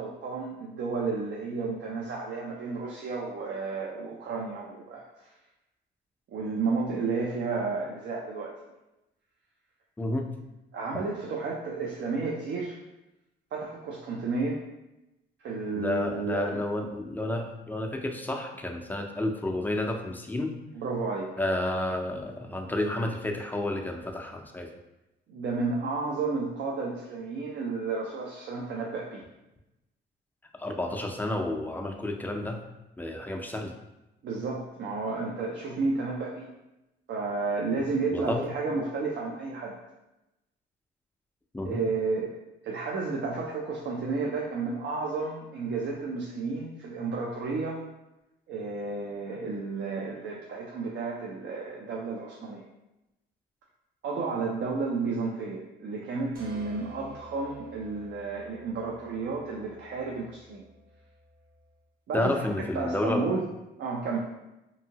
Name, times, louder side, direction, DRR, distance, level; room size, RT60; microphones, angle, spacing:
voice 1, 0.0-5.3 6.3-8.5 10.7-12.8 13.5-14.6 15.4-16.6 20.7-21.3 25.3-29.2 34.2-36.5 37.1-39.8 41.6-42.3 42.6-47.8 48.5-52.6 54.0-60.6 62.1-62.3 62.7-63.5 63.8-64.2, right 4 dB, 65° right, -3 dB, 0.5 m, -32 dB
voice 2, 10.0-10.3 15.7-20.5 21.4-24.7 30.6-32.6 33.0-33.7 38.1-38.4 41.5-41.8 62.1-63.3, left 1 dB, 10° left, 2 dB, 0.3 m, -31 dB
sound 1, 56.3-61.8, equal, 45° right, 0.9 m, -51 dB
2.7 x 2.6 x 2.8 m, 0.95 s
cardioid pair, 90°, 20 cm